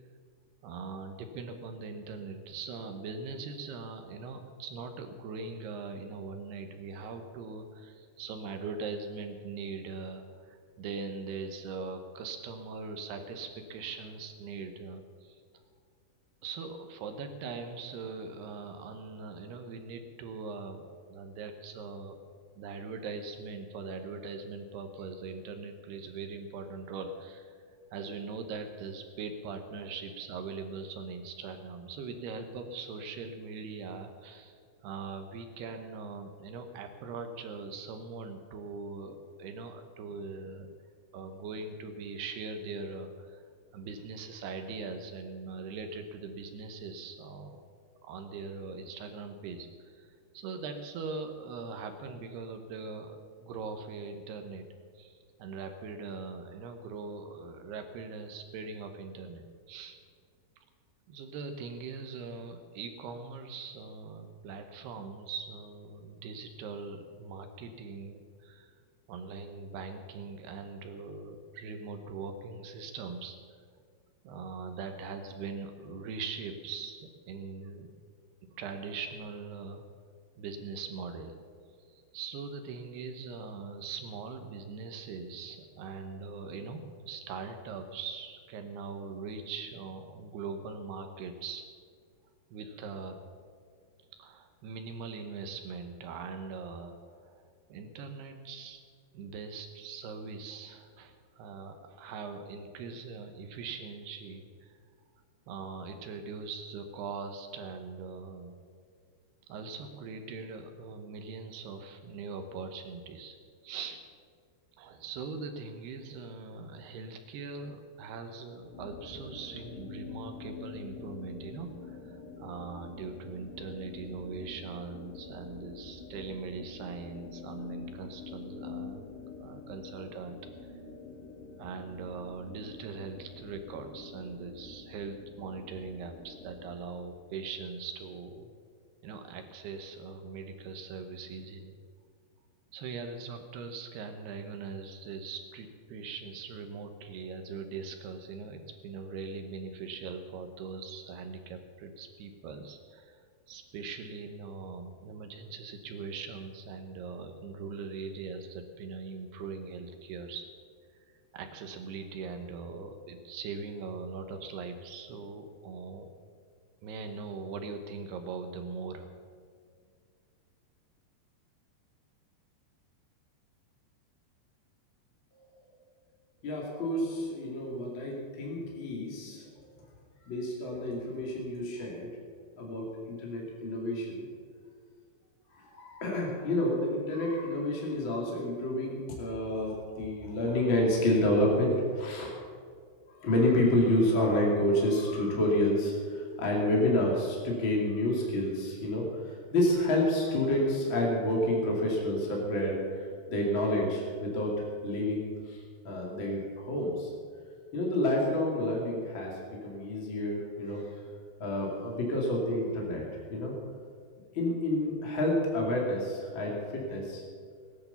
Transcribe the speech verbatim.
uh, depend upon the internet. So businesses, uh, you know, it's not growing uh, in a one night. We have to some advertisement need. Uh, then there's uh, customer satisfactions need. Uh, so for that times, uh, uh, on uh, you know we need to uh, uh, that's uh, the advertisement for the advertisement purpose. The internet plays a very important role, as we know that there's paid partnerships available on Instagram. So with the help of social media, uh, we can uh, you know approach uh, someone to you know to uh, uh, going to be share their uh, businesses ideas and uh, related to the businesses uh, on their uh, Instagram page. So that's uh, uh, happened because of the grow of uh, internet and rapid uh, you know grow uh, rapid uh, spreading of internet. So the thing is, uh, e-commerce uh, platforms, uh, digital marketing, online banking, and uh, remote working systems uh, that has been reshapes in traditional uh, business model. So the thing is, uh, small businesses and uh, you know startups can now reach uh, global markets with uh, minimal investment and uh, internet's based service uh, have increased uh, efficiency. Uh, it reduced the cost and uh, also created uh, millions of new opportunities. So the thing is, uh, healthcare has also seen remarkable improvement, you know, uh, due to internet innovations and this telemedicine, online consult, uh, uh, consultant, and uh, digital health records and this health monitoring apps that allow patients to you know access uh, medical service easily. So yeah, the doctors can diagnose this treat patients remotely, as we discussed. You know, it's been a really beneficial for those handicapped peoples, especially in uh, emergency situations and uh, in rural areas that been uh, improving healthcare accessibility and uh, it's saving a lot of lives. So, uh, may I know what do you think about the more? Yeah, of course, you know what I think is, based on the information you shared about internet innovation, you know the internet innovation is also improving uh, the learning and skill development. Many people use online courses, tutorials, and webinars to gain new skills. You know, this helps students and working professionals upgrade their knowledge without leaving uh, their homes. You know, the lifelong learning has become easier. You know, uh, because of the internet. You know, in in health awareness and fitness,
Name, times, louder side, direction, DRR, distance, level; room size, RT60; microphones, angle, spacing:
voice 1, 0.6-15.4 16.4-22.2 22.6-40.7 41.1-43.4 43.7-47.6 48.0-60.0 61.1-68.8 69.1-73.4 74.2-77.9 78.5-79.8 80.4-81.4 81.8-91.6 92.5-93.2 94.2-97.4 97.7-98.8 99.1-104.8 105.5-108.6 109.5-113.4 113.6-114.0 114.8-129.1 129.4-130.7 131.6-138.5 139.0-141.8 142.7-160.5 161.1-166.1 166.8-169.2, right 4 dB, 75° right, 6 dB, 2.9 m, -41 dB
sound 1, 118.7-136.7, left 5 dB, 90° left, 5.0 m, -46 dB
voice 2, 176.4-179.5 180.3-182.1 182.6-184.2 185.5-192.4 193.2-204.5 204.8-205.2 205.5-207.1 207.7-209.3 209.6-210.8 211.4-213.0 213.3-213.5 214.3-217.2, left 1 dB, 35° left, -2 dB, 2.6 m, -29 dB
18.0 x 10.5 x 7.1 m, 2.1 s
omnidirectional pair, 4.9 m